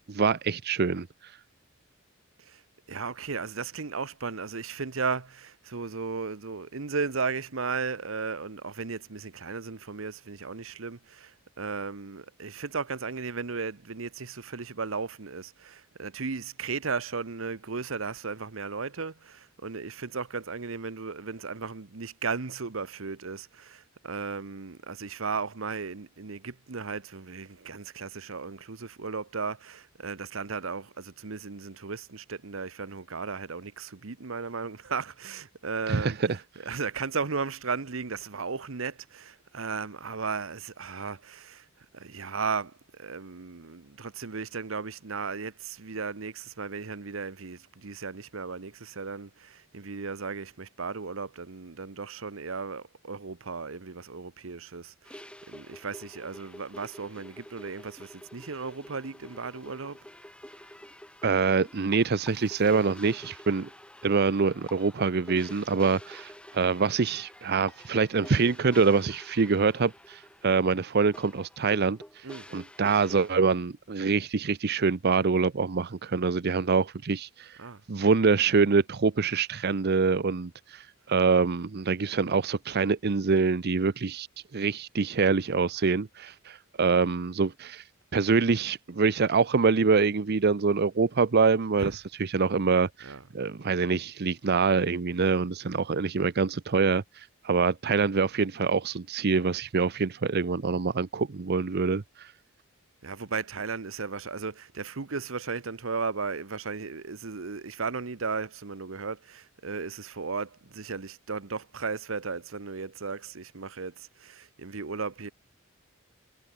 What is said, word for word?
War echt schön. Ja, okay, also das klingt auch spannend. Also ich finde ja so, so, so Inseln, sage ich mal, äh, und auch wenn die jetzt ein bisschen kleiner sind von mir, das finde ich auch nicht schlimm. Ähm, ich finde es auch ganz angenehm, wenn du, ja- wenn die jetzt nicht so völlig überlaufen ist. Natürlich ist Kreta schon äh, größer, da hast du einfach mehr Leute. Und ich finde es auch ganz angenehm, wenn du, wenn es einfach nicht ganz so überfüllt ist. Ähm, also ich war auch mal in, in Ägypten halt, so ein ganz klassischer All-Inclusive-Urlaub da. Äh, das Land hat auch, also zumindest in diesen Touristenstädten da, ich war in Hurghada, halt auch nichts zu bieten, meiner Meinung nach. Ähm, also da kannst du auch nur am Strand liegen, das war auch nett. Ähm, aber es, ah, ja, ähm, trotzdem will ich dann, glaube ich, na, jetzt wieder nächstes Mal, wenn ich dann wieder irgendwie, dieses Jahr nicht mehr, aber nächstes Jahr dann irgendwie wieder sage, ich möchte Badeurlaub, dann, dann doch schon eher Europa, irgendwie was Europäisches. Ich weiß nicht, also wa- warst du auch mal in Ägypten oder irgendwas, was jetzt nicht in Europa liegt im Badeurlaub? Äh, nee, tatsächlich selber noch nicht. Ich bin immer nur in Europa gewesen. Aber äh, was ich ja, vielleicht empfehlen könnte oder was ich viel gehört habe, äh, meine Freundin kommt aus Thailand Hm. und da soll man richtig, richtig schön Badeurlaub auch machen können. Also die haben da auch wirklich Ah, wunderschöne tropische Strände und ähm, da gibt's dann auch so kleine Inseln, die wirklich richtig herrlich aussehen. Ähm, so persönlich würde ich dann auch immer lieber irgendwie dann so in Europa bleiben, weil das natürlich dann auch immer, ja. äh, weiß ich nicht, liegt nahe irgendwie, ne? Und ist dann auch nicht immer ganz so teuer. Aber Thailand wäre auf jeden Fall auch so ein Ziel, was ich mir auf jeden Fall irgendwann auch nochmal angucken wollen würde. Ja, wobei Thailand ist ja wahrscheinlich, also der Flug ist wahrscheinlich dann teurer, aber wahrscheinlich ist es, ich war noch nie da, ich habe es immer nur gehört, äh, ist es vor Ort sicherlich dann doch preiswerter, als wenn du jetzt sagst, ich mache jetzt irgendwie Urlaub hier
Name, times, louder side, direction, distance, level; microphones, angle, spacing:
voice 1, 0.1-1.4 35.9-36.4 61.2-63.7 64.0-77.6 77.9-84.3 84.5-87.8 88.1-102.3, right 4 dB, 50° right, 0.6 m, -25 dB
voice 2, 2.9-41.6 41.9-60.0 72.2-72.5 77.6-77.8 91.8-92.0 93.0-93.3 103.0-115.3, right 4 dB, 70° right, 1.0 m, -35 dB
sound 1, 55.0-73.3, left 1 dB, 5° left, 4.2 m, -48 dB
head